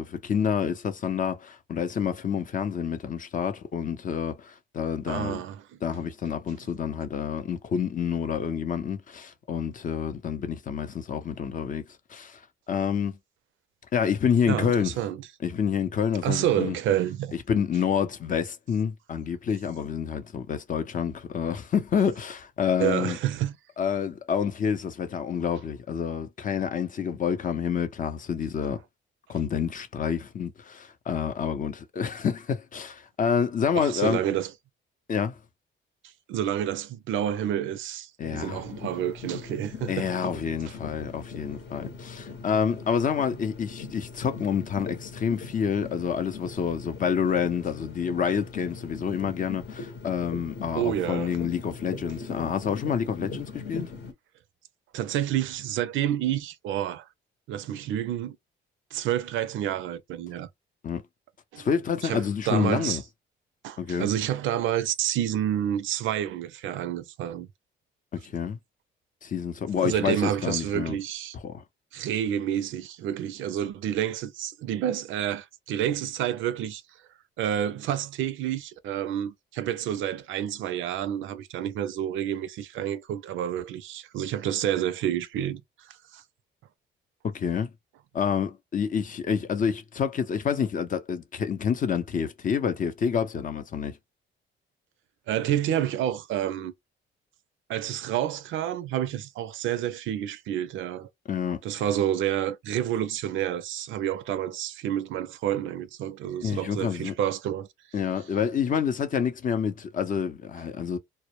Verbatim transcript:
Für Kinder ist das dann da und da ist immer Film und Fernsehen mit am Start und, äh, da da Ah. da habe ich dann ab und zu dann halt, äh, 'n Kunden oder irgendjemanden und, äh, dann bin ich da meistens auch mit unterwegs. Ähm, ja, ich bin hier in Ja, Köln. interessant. Ich bin hier in Köln, das Ach heißt, ich so, in bin Köln, ja. ich bin Nordwesten angeblich, aber wir sind halt so Westdeutschland, äh, Ja. ähm, äh, und hier ist das Wetter unglaublich. Also keine einzige Wolke am Himmel. Klar hast du diese Kondensstreifen, äh, aber gut. Äh, sag Ach, mal, ähm, solange das ja, solange das blauer Himmel ist, sind ja, auch ein paar Wölkchen okay. ja, auf jeden Fall, auf jeden Fall. Ähm, aber sag mal, ich, ich, ich zock momentan extrem viel, also alles, was so, so Valorant, also die Riot Games sowieso immer gerne, ähm, aber Oh auch vor allen ja. Dingen League of Legends. Äh, hast du auch schon mal League of Legends gespielt? Tatsächlich, seitdem ich, oh, lass mich lügen, zwölf, dreizehn Jahre alt bin, ja. Hm. zwölf, Ich dreizehn, habe also du schon lange. damals, Okay, also ich habe damals Season zwei ungefähr angefangen. okay. Season zwei. Boah, Und ich weiß seitdem es habe ich gar das nicht mehr. wirklich Boah. regelmäßig, wirklich, also die längste, Z- die best, äh, die längste Zeit wirklich äh, fast täglich. Ähm, ich habe jetzt so seit ein, zwei Jahren habe ich da nicht mehr so regelmäßig reingeguckt, aber wirklich, also ich habe das sehr, sehr viel gespielt. Okay. Ähm, ich, ich, also ich zock jetzt, ich weiß nicht, da, da, ken- kennst du dann T F T? Weil T F T gab es ja damals noch nicht. Äh, T F T habe ich auch, ähm, als es rauskam, habe ich das auch sehr, sehr viel gespielt, ja. Ja, Das war so sehr revolutionär. Das habe ich auch damals viel mit meinen Freunden angezockt. Also es hat ich auch wollte sehr gerade viel sagen. Spaß gemacht. Ja, weil ich meine, das hat ja nichts mehr mit, also, ja, also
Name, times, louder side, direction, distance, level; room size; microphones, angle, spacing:
voice 1, 0.0-5.4 5.8-11.8 12.1-12.4 12.7-13.2 13.9-14.9 15.4-16.8 17.5-23.2 23.8-28.8 29.3-34.2 35.1-35.4 38.2-38.6 39.9-53.9 60.8-61.0 61.6-63.0 63.8-64.1 68.1-68.6 69.2-71.0 71.4-71.6 87.2-87.7 88.1-94.0 101.3-101.6 106.4-107.1 107.9-111.0, left 7 dB, 40° left, 0.5 m, -28 dB
voice 2, 5.1-5.6 14.5-15.3 16.2-17.3 22.8-23.6 33.7-34.5 36.3-40.3 50.7-51.3 54.9-57.1 57.5-58.4 58.9-60.5 61.5-61.7 62.0-63.0 63.6-67.5 69.8-71.4 71.9-76.8 77.4-86.2 95.3-96.7 97.7-101.1 101.6-107.7, right 10 dB, 75° right, 0.4 m, -29 dB
sound 1, 38.2-54.1, left 4 dB, 60° left, 0.8 m, -40 dB
2.1 x 2.0 x 2.9 m
cardioid pair, 90°, 20 cm